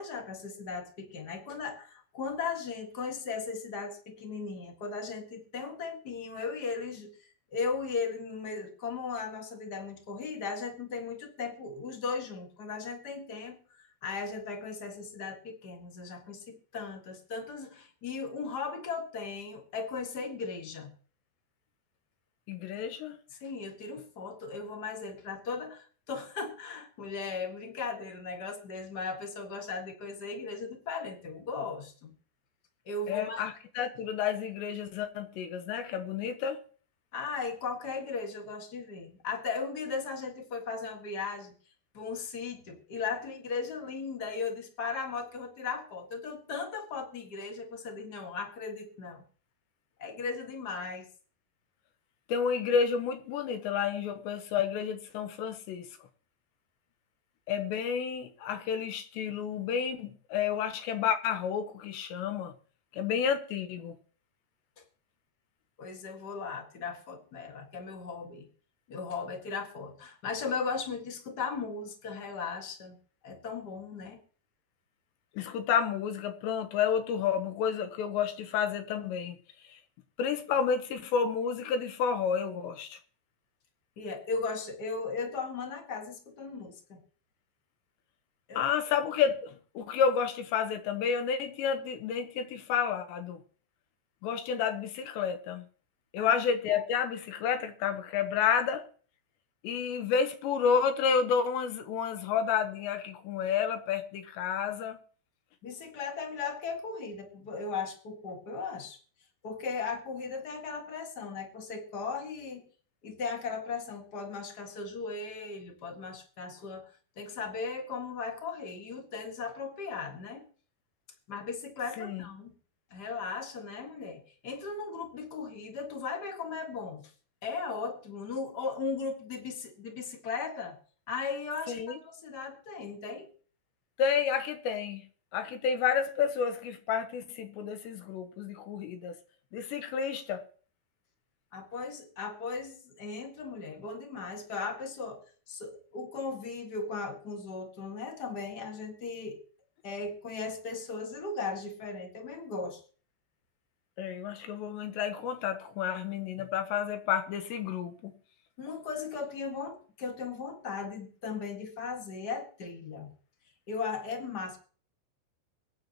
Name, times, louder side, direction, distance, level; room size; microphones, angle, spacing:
voice 1, 0.0-20.9 22.8-22.9 23.3-32.1 32.8-33.4 37.1-41.5 41.9-49.2 50.0-51.1 65.8-68.5 68.9-73.0 73.2-74.2 84.0-87.0 88.5-88.7 96.2-96.4 105.6-109.0 109.4-112.6 113.0-120.4 121.3-122.5 122.9-127.1 127.4-130.8 131.1-133.3 141.5-149.4 149.8-152.8 158.6-163.1 163.7-164.6, left 4 dB, 55° left, 1.1 m, -37 dB
voice 2, 22.5-23.2 33.1-36.6 52.3-55.9 57.5-62.5 62.9-64.0 75.3-79.4 79.7-79.8 80.2-83.0 88.6-93.4 94.2-95.7 96.1-98.8 99.6-105.0 122.0-122.2 131.7-132.0 134.0-135.0 135.3-139.2 139.5-140.5 154.0-158.1, left 7 dB, 85° left, 3.3 m, -30 dB
23.0 x 9.3 x 3.0 m
omnidirectional pair, 5.0 m